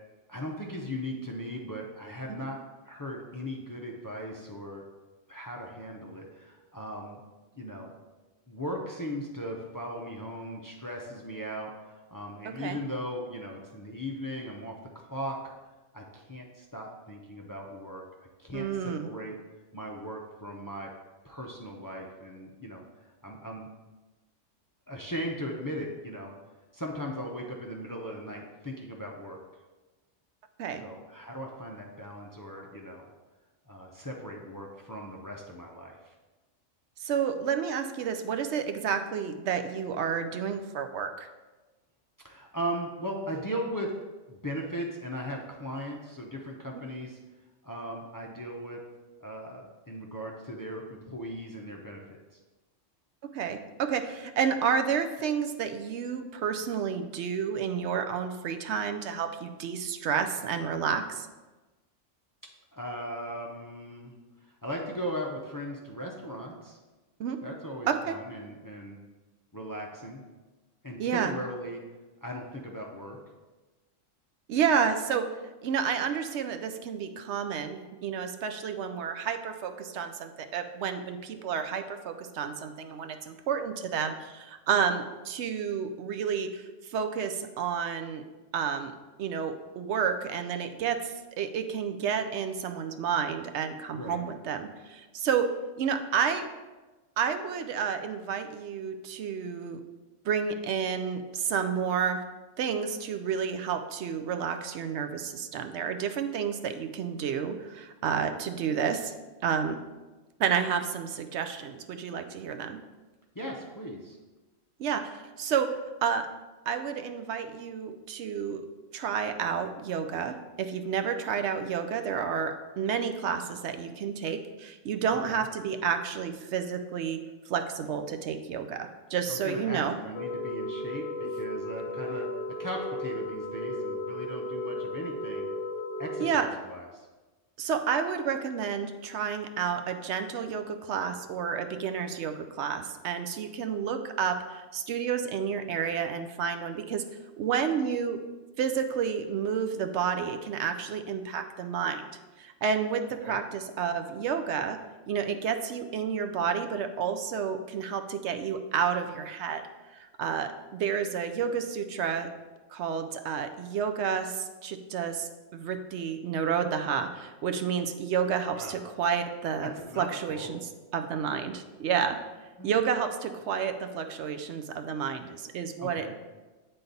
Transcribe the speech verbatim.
I don't think is unique to me, but I have not heard any good advice or how to handle it. Um, you know, work seems to follow me home, stresses me out. Um, and even Okay. though, you know, it's in the evening, I'm off the clock, I can't stop thinking about work. I can't Mm. separate my work from my personal life. And, you know, I'm, I'm ashamed to admit it, you know, sometimes I'll wake up in the middle of the night thinking about work. Okay. So how do I find that balance or, you know, uh, separate work from the rest of my life? So let me ask you this. What is it exactly that you are doing for work? Um, well, I deal with benefits and I have clients, so different companies um, I deal with uh, in regards to their employees and their benefits. Okay. Okay. And are there things that you personally do in your own free time to help you de-stress and relax? Um, I like to go out with friends to restaurants. Mhm. That's always Okay. fun and, and relaxing. And Yeah. temporarily, I don't think about work. Yeah, so, you know, I understand that this can be common, you know, especially when we're hyper focused on something, uh, when when people are hyper focused on something and when it's important to them, um, to really focus on, um, you know, work, and then it gets it, it can get in someone's mind and come home Right. with them. So, you know, I I would uh, invite you to bring in some more things to really help to relax your nervous system. There are different things that you can do uh, to do this. Um, and I have some suggestions. Would you like to hear them? Yes, please. Yeah. So uh, I would invite you to try out yoga. If you've never tried out yoga, there are many classes that you can take. You don't Okay. have to be actually physically flexible to take yoga, I just was so going you to ask know. you, I need to be in shape because I'm kind of a couch potato these days and really don't do much of anything exercise Yeah. wise. So I would recommend trying out a gentle yoga class or a beginner's yoga class. And so you can look up studios in your area and find one, because when you physically move the body, it can actually impact the mind. And with the Okay. practice of yoga, you know, it gets you in your body, but it also can help to get you out of your head. Uh, there is a yoga sutra called uh, Yogas Chittas Vritti Nirodha, which means yoga helps to Wow. quiet the That's a mouthful. fluctuations of the mind. Yeah. Yoga helps to quiet the fluctuations of the mind, is, is what Okay. it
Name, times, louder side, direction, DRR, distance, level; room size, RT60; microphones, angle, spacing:
voice 1, 0.3-4.8 5.3-7.2 7.5-7.9 8.5-15.4 15.9-18.0 18.4-19.4 19.7-20.9 21.2-22.8 23.2-23.7 24.9-26.3 26.7-29.4 30.8-33.1 33.7-36.1 42.2-43.9 44.3-47.2 47.6-48.8 49.2-52.4 62.7-64.1 64.6-66.8 67.4-69.0 69.5-70.2 70.8-71.8 72.2-73.2 93.9-94.2 113.3-114.2 125.3-125.4 129.3-132.3 132.6-135.5 136.0-137.1 153.2-153.4 168.5-168.7 169.6-170.5 172.6-172.7 175.8-176.1, equal, 30° left, -1 dB, 0.4 m, -38 dB
voice 2, 12.4-12.8 18.5-19.1 30.6-30.8 37.0-41.3 53.3-61.3 67.2-67.4 67.9-68.2 71.0-71.3 74.5-75.3 75.6-88.2 88.5-88.9 89.2-95.5 95.8-96.5 97.2-99.8 100.2-102.2 102.6-109.1 109.4-109.8 110.4-112.8 114.8-115.7 116.0-116.3 116.7-118.6 118.9-127.2 127.5-130.0 136.2-136.5 137.6-147.0 147.4-148.2 148.6-152.1 152.4-154.8 155.1-159.6 159.9-162.3 162.7-170.6 170.9-172.2 172.6-176.1, right 7 dB, 70° right, 8 dB, 0.8 m, -30 dB
sound 1, 130.1-136.3, left 1 dB, 65° left, 1.0 m, -35 dB
8.3 x 3.8 x 3.9 m, 1.2 s
omnidirectional pair, 1.3 m